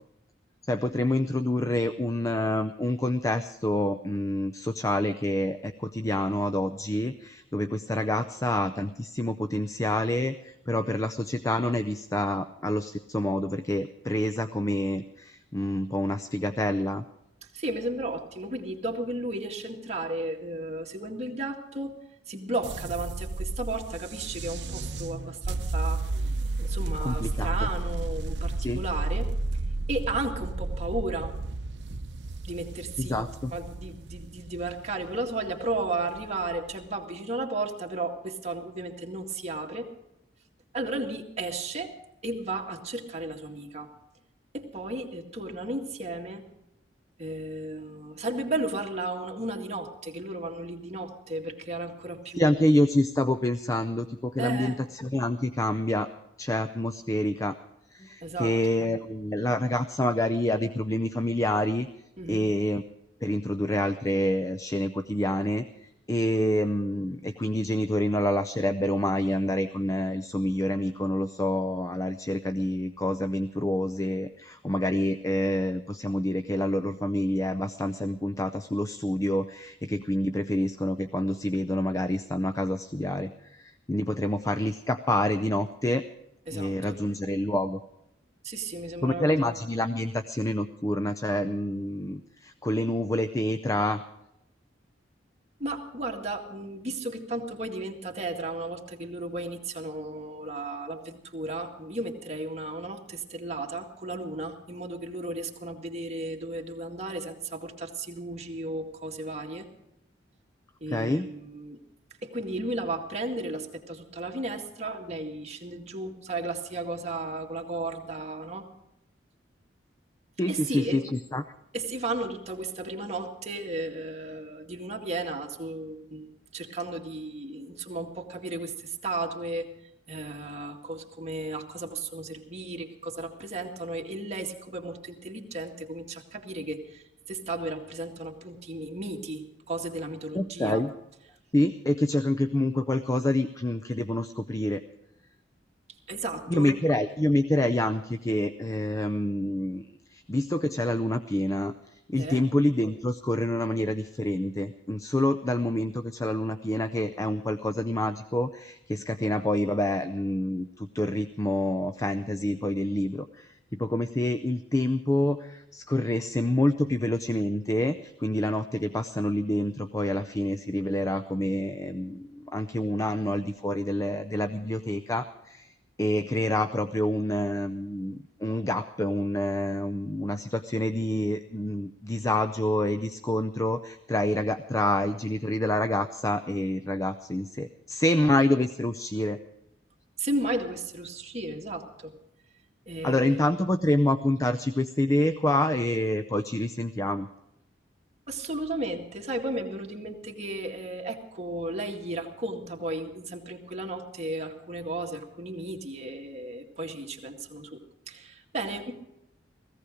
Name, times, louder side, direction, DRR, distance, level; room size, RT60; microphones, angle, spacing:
voice 1, 0.7-17.0 27.0-27.5 28.6-28.8 33.0-33.5 52.4-56.1 56.4-57.5 57.9-61.9 62.3-62.8 63.2-86.0 86.5-87.8 89.0-94.0 110.9-111.3 120.4-121.4 140.3-140.9 141.5-144.8 146.5-175.7 176.0-189.4 193.0-197.3, left 1 dB, 20° left, 10 dB, 0.5 m, -27 dB
voice 2, 17.5-22.0 22.3-26.0 26.6-29.3 29.9-31.3 32.4-39.9 40.7-41.9 42.2-43.9 44.5-46.4 47.2-52.6 54.4-54.8 58.2-58.6 62.2-62.5 86.5-87.0 88.4-89.6 95.6-109.7 110.8-111.8 112.2-118.7 120.5-121.0 121.7-129.7 130.1-140.8 146.1-146.7 152.2-152.4 190.2-192.1 192.9-193.5 198.3-207.8 208.1-208.9, right 2 dB, 40° right, 2 dB, 1.9 m, -34 dB
sound 1, 22.6-36.8, right 2 dB, 70° right, 0.7 m, -32 dB
17.0 x 16.0 x 5.0 m, 0.86 s
head